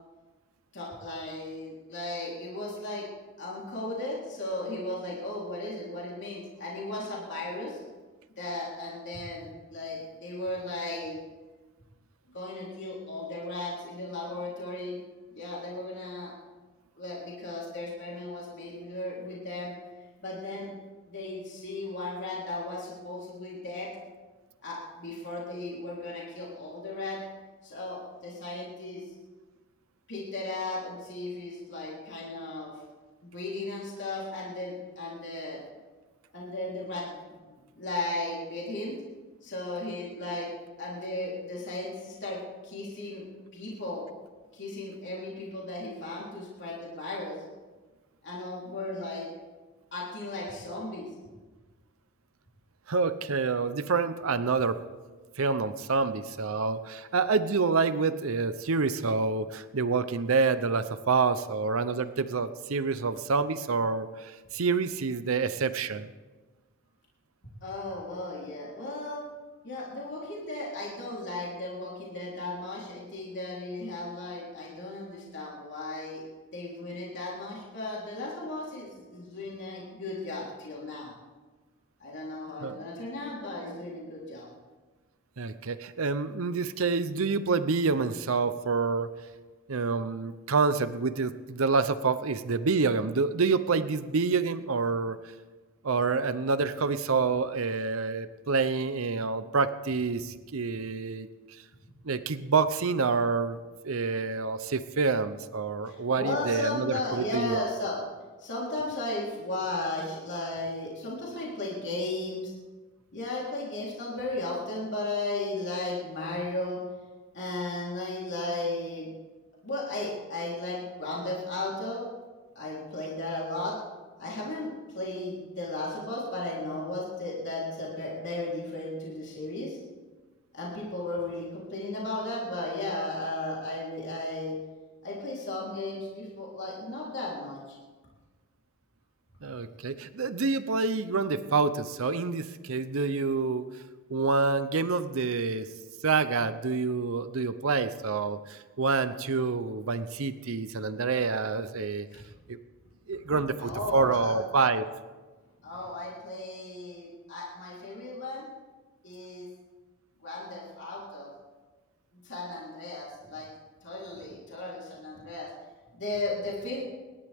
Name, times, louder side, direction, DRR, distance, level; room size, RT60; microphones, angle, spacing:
voice 1, 0.7-3.0 3.4-7.8 8.4-11.2 12.3-15.0 15.3-16.3 17.0-19.7 20.2-20.7 21.1-23.9 24.6-27.2 27.6-29.0 30.1-32.7 33.2-35.6 36.3-39.0 39.4-40.5 40.8-43.2 43.5-44.0 44.5-47.4 48.2-49.3 49.9-51.1 67.6-69.2 69.6-76.2 76.5-81.1 82.0-84.5 105.8-108.0 108.4-112.5 113.1-116.8 117.3-119.1 119.6-122.0 122.6-123.7 124.2-129.8 130.5-134.5 135.0-137.6 153.3-154.4 155.6-158.5 159.0-159.5 160.2-161.3 162.1-163.5 163.8-165.5 165.9-166.8, left 2 dB, 55° left, -5 dB, 3.7 m, -35 dB
voice 2, 52.9-54.8 55.4-66.1 82.6-82.9 85.4-89.1 89.7-95.2 95.8-101.3 102.0-103.6 103.8-107.6 139.4-143.7 144.1-145.7 146.0-152.1 152.5-152.6 153.1-154.9, right 4 dB, 70° right, 12 dB, 0.7 m, -27 dB
28.5 x 11.5 x 3.6 m, 1.3 s
head